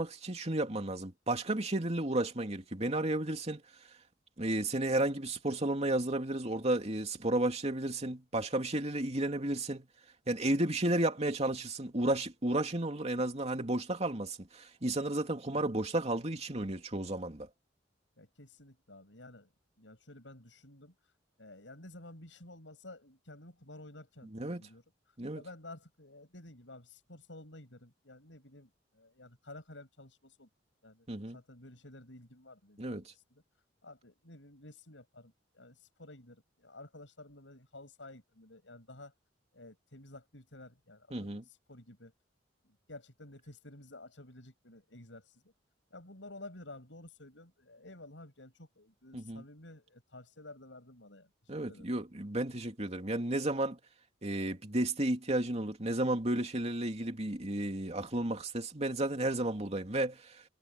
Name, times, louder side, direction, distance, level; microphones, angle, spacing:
voice 1, 0.0-3.6 4.4-9.9 10.3-17.5 24.3-24.6 25.2-25.4 31.1-31.4 32.8-33.0 41.1-41.4 49.1-49.4 51.5-53.8 54.2-60.4, right 1 dB, 35° right, 2.8 m, -32 dB
voice 2, 18.2-19.5 19.8-20.9 21.4-24.8 25.3-30.5 30.8-31.1 31.3-33.4 33.8-39.1 39.5-42.1 42.6-45.5 45.9-51.3 51.6-51.9, left 2 dB, 80° left, 6.8 m, -52 dB
head